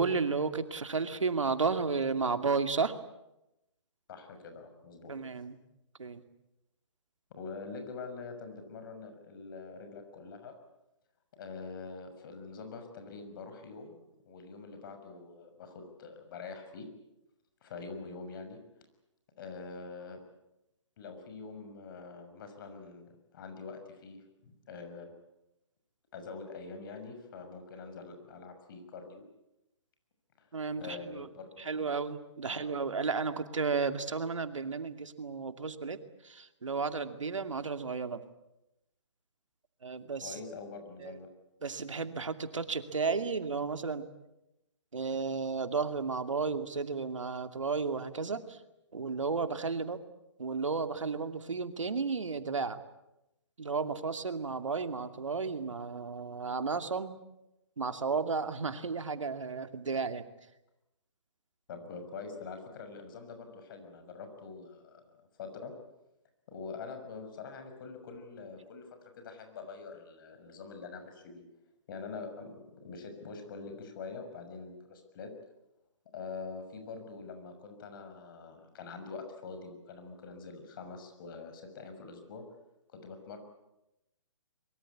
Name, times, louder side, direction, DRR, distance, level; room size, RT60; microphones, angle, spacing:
voice 1, 0.0-3.0 5.1-5.6 6.0-6.2 30.5-31.3 31.6-38.2 39.8-40.3 41.0-41.2 41.6-44.0 44.9-48.6 48.9-50.0 50.4-52.8 53.6-57.2 57.8-60.2, right 4 dB, 80° right, 9 dB, 2.4 m, -33 dB
voice 2, 4.1-5.1 7.3-10.5 11.4-14.0 14.3-16.9 17.6-18.6 19.4-20.2 21.0-25.1 26.1-29.2 30.4-30.5 30.8-31.9 32.4-32.7 40.2-41.3 61.7-65.1 65.4-65.7 66.5-71.4 71.9-75.3 76.1-82.4 82.9-83.4, left 4 dB, 45° left, 6 dB, 6.3 m, -45 dB
24.0 x 23.0 x 8.6 m, 0.90 s
figure-of-eight pair, 140°, 16 cm